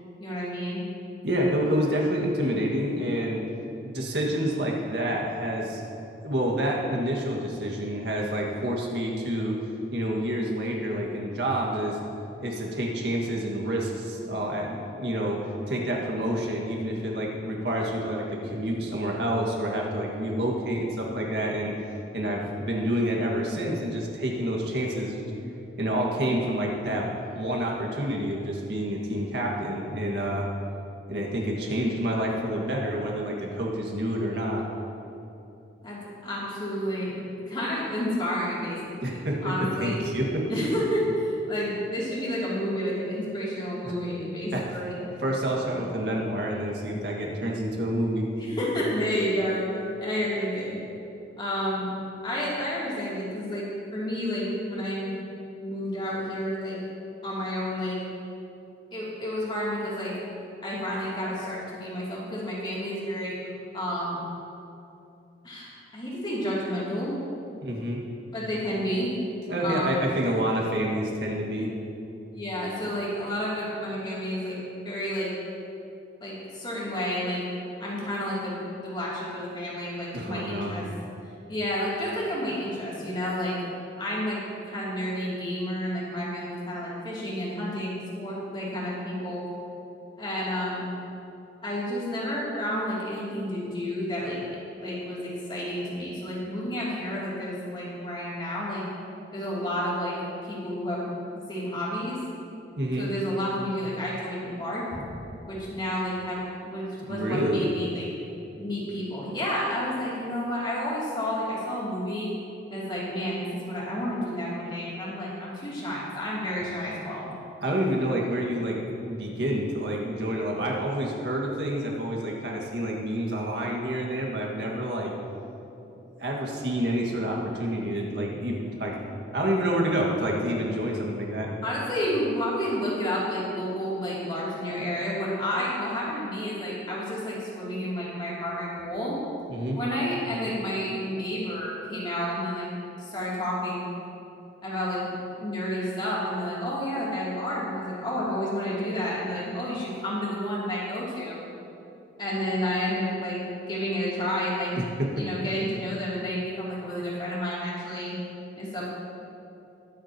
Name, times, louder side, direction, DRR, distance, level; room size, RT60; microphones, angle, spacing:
voice 1, 0.2-0.8 35.8-37.1 37.5-39.9 40.5-45.0 45.5-45.6 48.4-49.7 50.0-50.8 51.4-51.9 52.2-55.1 55.6-56.8 57.2-58.0 58.9-60.1 60.6-63.3 63.7-64.2 65.4-67.2 68.3-69.1 69.6-70.0 72.3-74.6 74.8-75.3 76.2-77.4 77.8-80.8 81.5-83.5 84.0-89.4 90.2-90.9 91.6-94.4 94.8-98.9 99.3-100.1 100.4-101.1 101.3-102.2 103.0-105.0 105.5-108.1 108.5-112.3 112.7-117.3 131.6-139.2 139.7-142.7 143.0-143.9 144.6-145.0 145.4-151.5 152.2-153.4 153.7-154.7 155.2-158.1 158.6-158.9, equal, 25° left, -7 dB, 3.0 m, -30 dB
voice 2, 1.2-3.4 3.8-5.8 6.2-9.6 9.9-12.0 12.4-21.7 22.1-25.2 25.8-27.1 27.3-30.5 31.1-34.6 39.0-39.5 39.8-40.4 44.5-44.6 45.2-48.3 67.6-68.0 69.5-71.7 80.1-80.7 102.8-103.1 107.1-107.7 117.6-118.8 119.1-125.1 126.2-128.9 129.3-131.5 139.5-139.8 155.0-155.1, equal, 70° right, -2 dB, 1.9 m, -28 dB
21.5 x 8.5 x 3.0 m, 2.9 s
head